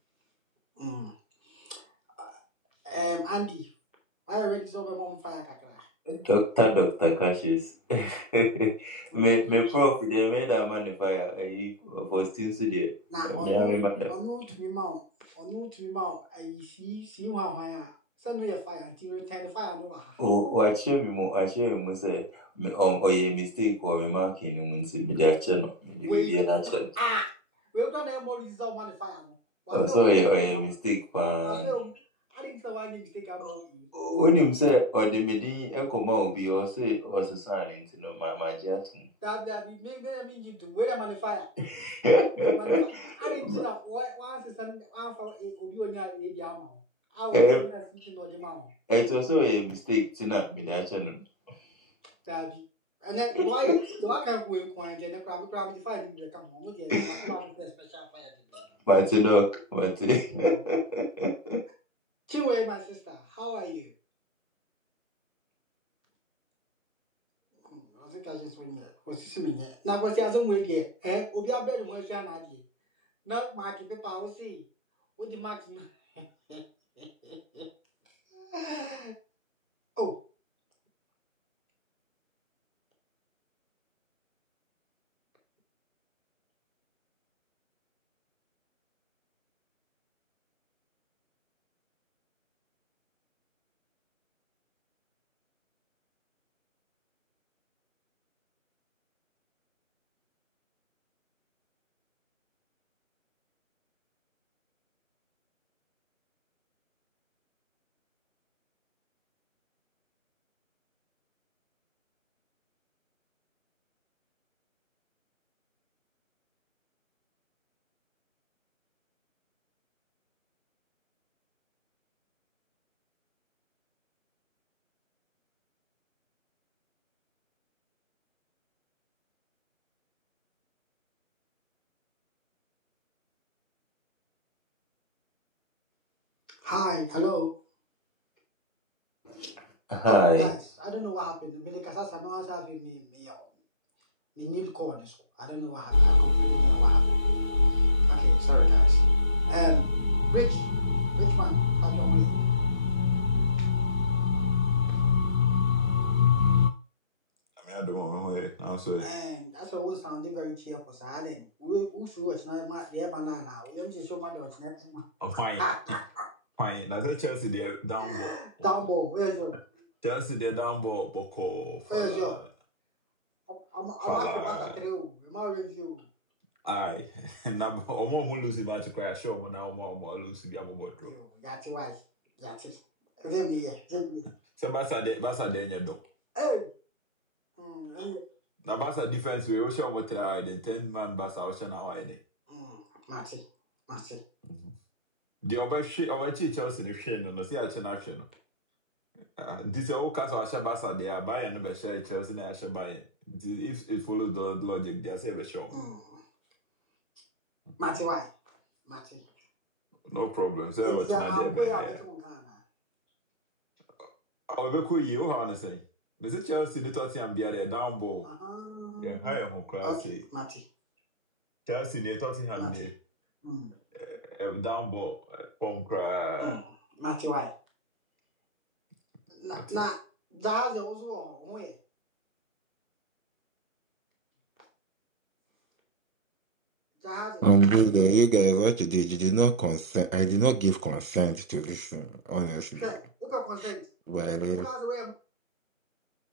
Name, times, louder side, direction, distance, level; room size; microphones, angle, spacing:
voice 1, 0.7-1.1 1.4-1.8 2.2-2.4 2.8-3.7 4.3-5.9 9.1-9.3 13.1-13.7 14.1-15.0 15.3-17.9 18.2-20.2 26.0-26.3 26.6-27.2 27.7-29.3 29.7-30.2 31.2-31.9 32.3-33.8 39.2-41.4 42.5-42.7 43.2-46.8 47.1-48.7 52.3-52.6 53.0-53.8 54.0-58.6 60.3-60.6 62.3-63.9 67.7-72.6 73.2-74.6 75.2-75.9 76.5-76.6 77.0-77.6 78.3-79.1 80.0-80.1 136.6-137.5 140.1-143.4 144.4-147.2 147.7-149.0 149.5-149.8 150.3-150.7 151.2-152.3 153.6-153.7 159.0-165.0 165.5-166.3 168.0-169.5 171.9-172.4 173.7-176.0 181.0-182.0 182.4-182.8 183.2-184.2 186.3-186.7 187.6-188.2 192.5-193.4 193.9-194.2 205.7-206.2 207.8-208.3 208.9-209.2 210.8-212.6 218.2-219.4 219.8-220.0 220.3-220.6 222.6-222.7 223.4-223.7 226.4-226.6 227.0-227.5 229.3-230.0 230.3-231.7 237.0-237.4 242.7-243.8 244.5-245.1, right 1 dB, 5° left, 2.1 m, -34 dB
voice 2, 6.1-7.6 7.9-12.9 13.3-14.1 20.2-22.2 22.6-26.6 29.7-31.7 33.4-33.5 33.9-39.0 41.8-43.6 47.3-47.6 48.9-51.2 53.3-53.7 56.9-57.3 58.5-59.4 59.7-61.6 139.3-139.5 139.9-140.5, equal, 30° left, 2.8 m, -25 dB
sound 1, 145.9-156.7, left 3 dB, 80° left, 1.2 m, -23 dB
voice 3, 157.6-159.1 165.2-165.6 166.6-168.4 170.0-172.4 174.1-174.7 176.6-181.1 184.6-186.0 188.6-192.2 194.4-194.7 195.4-198.2 199.1-205.7 207.7-207.8 210.0-212.0 214.0-214.1 214.6-215.8 216.2-218.3 219.0-220.2 221.7-222.9 224.1-226.5 229.5-229.6, right 1 dB, 35° right, 1.0 m, -32 dB
voice 4, 237.4-242.8 244.1-244.7, right 5 dB, 75° right, 0.8 m, -24 dB
6.9 x 5.2 x 4.8 m
figure-of-eight pair, 175°, 41 cm